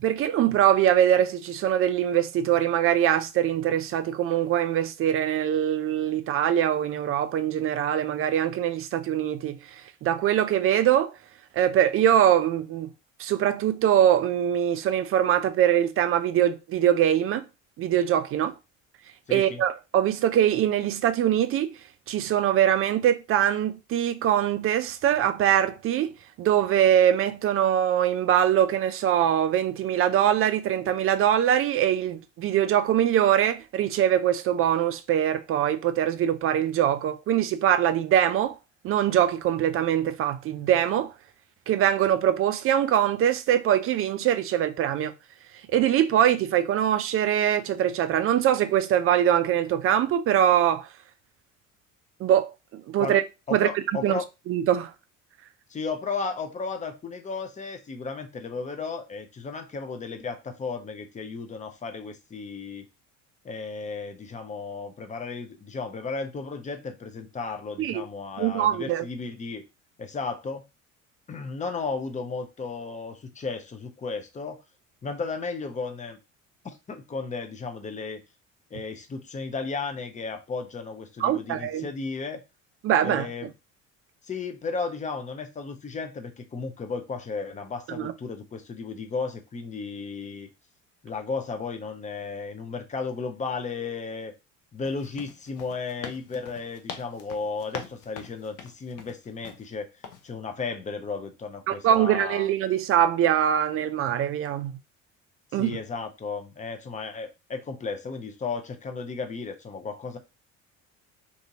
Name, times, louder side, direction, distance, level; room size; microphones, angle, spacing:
voice 1, 0.0-9.6 10.0-11.1 11.5-12.9 13.2-17.5 17.8-18.5 19.3-21.7 22.1-26.1 26.4-38.6 38.8-41.1 41.7-45.1 45.7-50.9 52.2-53.2 53.5-54.1 54.5-54.9 67.8-68.0 68.4-69.0 81.2-81.9 82.8-83.3 88.0-88.1 101.7-104.7 105.5-105.8, right 10 dB, 35° right, 0.4 m, -23 dB
voice 2, 19.3-19.6 53.0-53.2 53.5-54.2 55.7-62.8 63.4-69.6 70.0-70.7 71.3-74.6 75.0-76.2 76.6-78.2 78.7-82.4 83.0-83.5 84.2-90.5 91.0-94.3 94.7-99.9 100.2-102.5 105.5-110.2, left 4 dB, 20° left, 0.6 m, -34 dB
sound 1, 94.8-99.7 100.0-100.3, left 7 dB, 55° left, 0.7 m, -42 dB
2.7 x 2.6 x 2.7 m
hypercardioid pair, 60°, 39 cm